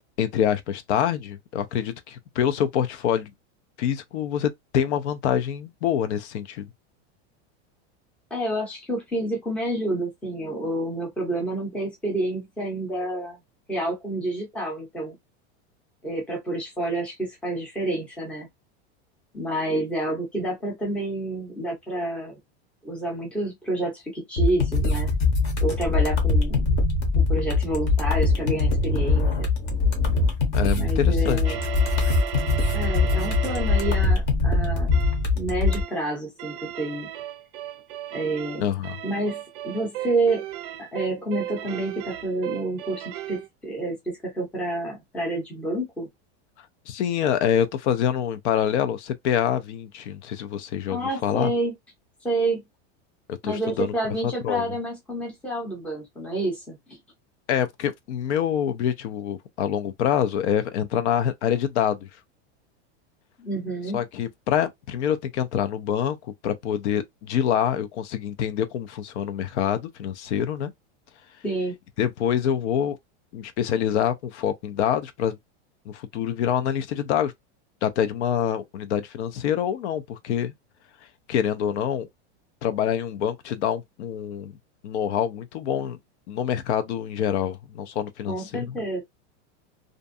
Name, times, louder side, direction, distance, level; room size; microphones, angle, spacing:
voice 1, 0.2-3.3 3.8-6.7 30.5-31.4 38.6-39.0 46.9-51.5 53.3-53.9 54.2-54.7 57.5-62.1 63.9-70.7 72.0-73.0 73.3-75.4 75.9-77.3 77.8-80.5 81.3-82.1 82.6-84.5 84.8-86.0 86.3-88.8, left 9 dB, 80° left, 0.6 m, -26 dB
voice 2, 8.3-13.4 13.7-15.2 16.0-18.5 19.3-22.3 22.8-25.1 25.6-26.7 27.2-29.5 30.7-31.6 32.7-34.9 35.4-37.1 38.1-38.7 39.0-40.4 40.8-46.1 50.9-51.7 52.2-52.6 53.4-57.0 63.4-64.0 71.4-71.8 88.3-89.0, right 2 dB, 5° left, 0.5 m, -29 dB
sound 1, 24.4-35.8, left 3 dB, 35° left, 0.9 m, -22 dB
sound 2, 31.4-34.2 34.9-35.2 35.7-36.0 36.4-43.5, right 13 dB, 55° right, 0.4 m, -35 dB
2.6 x 2.3 x 2.5 m
supercardioid pair, 175°, 34 cm